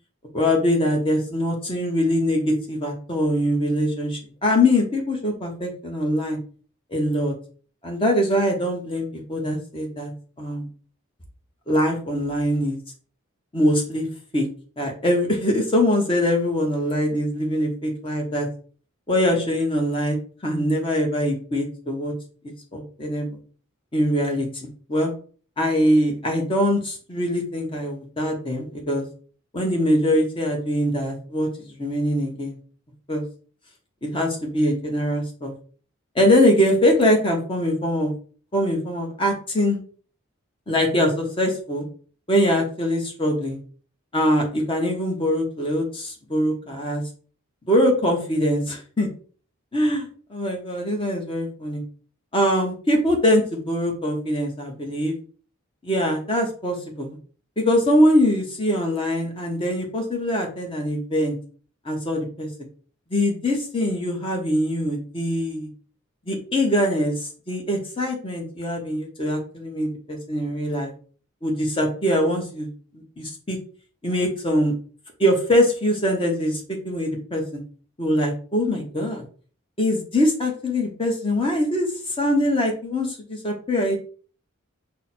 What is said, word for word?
Probably that there's nothing really negative at all in relationship. I mean, people show perfection online a lot, and that is why I don't blame people that say that um life online is mostly fake. That every someone said everyone online is living a fake life. That what you're showing online can never ever equate to what is obtainable in reality. Well, I I don't really think I would doubt them, because when the majority are doing that, what is remaining again? Of course, it has to be a general stuff. And then again, fake life can come in form of come in form of acting like you are successful when you're actually struggling. Uh, you can even borrow clothes, borrow cars, borrow confidence. Oh my god, this one is very funny. Um, people tend to borrow confidence, I believe. Yeah, that's possible. Because someone you see online and then you possibly attend an event and saw the person. The this thing you have in you, the the eagerness, the excitement you have in you to actually meet the person in real life will disappear once you you speak. You make some your first few sentences speaking with the person. You're like, oh my god, is this actually the person? Why is this sounding like he wants to disappear?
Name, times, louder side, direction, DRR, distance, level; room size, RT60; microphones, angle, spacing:
voice 1, 0.3-6.4 6.9-7.3 7.8-10.1 10.4-10.7 11.7-12.8 13.5-14.1 14.3-14.5 14.8-18.5 19.1-20.2 20.4-22.1 22.4-23.3 23.9-24.5 24.9-25.1 25.6-29.1 29.5-31.5 31.8-32.6 33.1-33.2 34.0-35.5 36.1-38.1 38.5-39.8 40.7-41.9 42.3-43.6 44.1-47.0 47.7-49.1 49.7-51.8 52.3-55.1 55.8-57.2 57.6-61.3 61.8-62.5 63.1-65.7 66.3-70.9 71.4-72.7 72.9-73.6 74.0-74.7 75.2-77.6 78.0-79.2 79.8-81.9 82.2-84.0, equal, 25° left, 2 dB, 1.0 m, -23 dB
5.5 x 2.1 x 4.3 m, 0.42 s
head